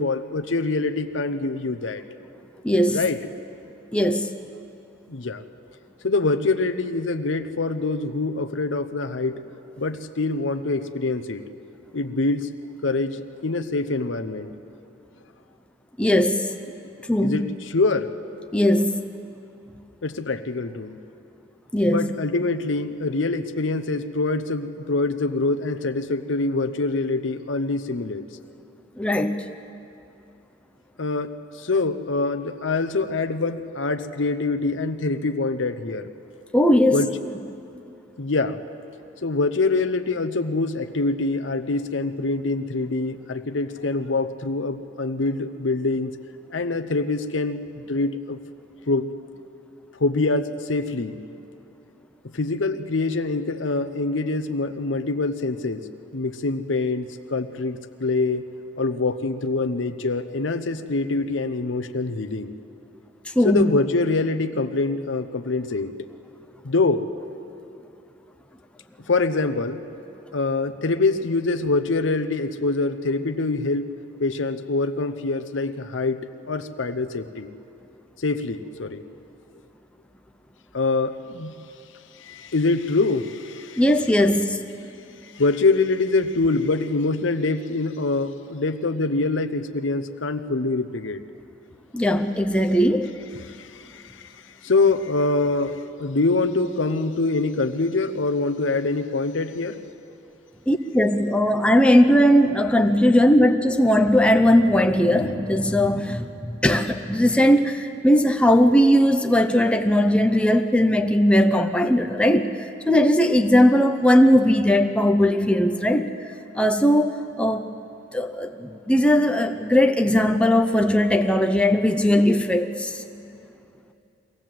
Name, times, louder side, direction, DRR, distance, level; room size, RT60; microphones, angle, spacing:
voice 1, 0.0-2.0 2.9-3.2 5.1-5.4 6.0-9.4 9.8-11.4 11.9-12.5 12.8-14.5 17.2-18.1 20.0-21.0 21.8-28.3 31.0-36.1 36.9-37.1 37.4-37.5 38.2-38.6 39.2-46.2 46.5-48.4 48.9-49.1 50.0-51.2 52.3-58.5 58.8-62.5 63.4-66.0 66.6-67.0 69.1-69.8 70.3-77.5 78.2-79.0 80.7-81.6 82.1-83.8 85.2-91.2 93.3-99.8, left 3 dB, 80° left, 10 dB, 0.8 m, -25 dB
voice 2, 2.6-3.0 3.9-4.3 16.0-16.5 17.1-17.4 18.5-19.0 21.7-22.0 29.0-29.5 36.5-37.0 63.4-63.7 83.8-84.6 91.9-93.1 100.7-116.1 116.5-117.7 118.1-123.0, equal, 5° left, 5 dB, 0.7 m, -19 dB
23.5 x 17.0 x 7.6 m, 2.8 s
head